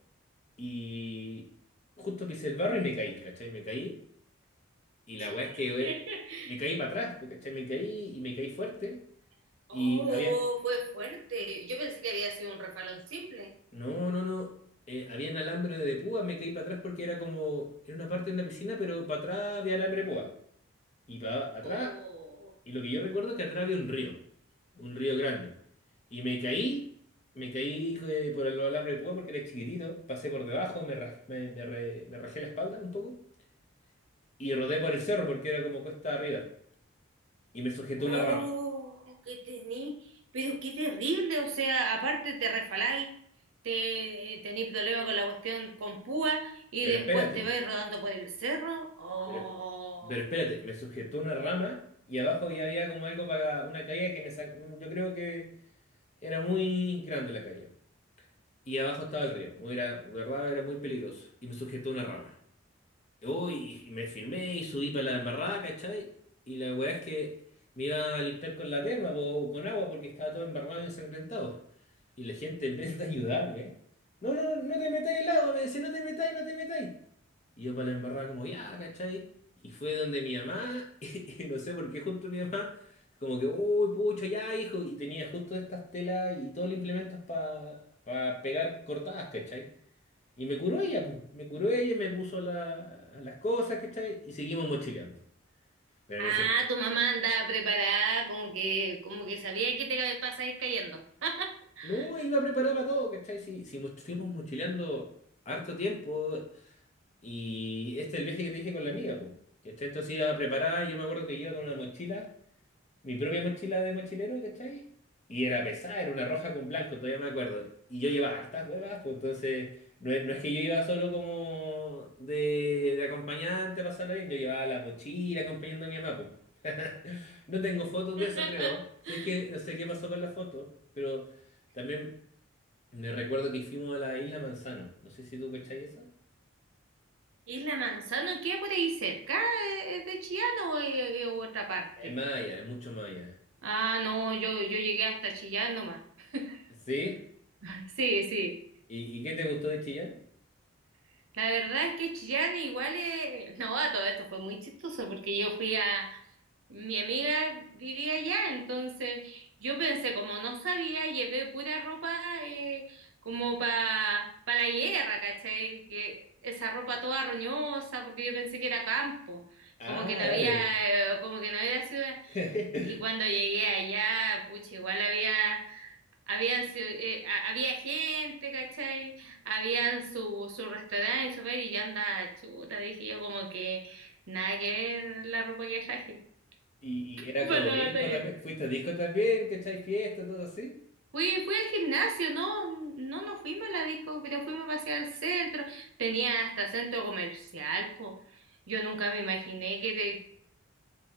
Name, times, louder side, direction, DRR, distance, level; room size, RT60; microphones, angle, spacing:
voice 1, 0.6-1.4 2.0-3.9 5.1-5.9 6.5-9.0 9.7-10.3 13.7-14.5 14.9-20.3 21.1-21.9 22.7-24.1 24.8-25.5 26.1-26.9 27.4-33.1 34.4-36.4 37.5-38.4 46.8-47.5 49.3-49.4 50.0-51.8 52.1-55.5 56.2-57.7 58.7-62.3 63.2-66.1 66.5-67.3 67.8-71.6 72.2-73.7 74.2-76.9 77.6-79.2 79.6-82.7 83.2-87.8 88.1-89.6 90.4-95.1 96.1-96.5 101.8-105.1 105.5-106.4 107.2-109.3 109.6-112.3 113.0-114.8 115.3-119.7 120.0-126.3 126.6-128.8 129.1-130.7 131.0-131.2 131.7-132.1 132.9-136.1 142.0-143.3 146.9-147.2 148.9-150.1 169.8-170.6 172.3-173.0 186.8-190.7, left 1 dB, 35° left, 1 dB, 0.7 m, -33 dB
voice 2, 5.2-5.5 5.8-6.6 9.7-13.5 21.6-22.5 38.0-40.0 40.3-43.1 43.6-50.2 96.2-102.1 128.2-128.8 129.1-129.4 137.5-142.1 143.6-146.6 147.6-148.6 151.3-156.2 156.7-172.4 172.9-175.9 176.3-186.2 187.2-188.2 191.1-198.2 198.7-200.2, right 3 dB, 75° right, 4 dB, 0.7 m, -32 dB
4.0 x 2.7 x 2.8 m, 0.65 s
head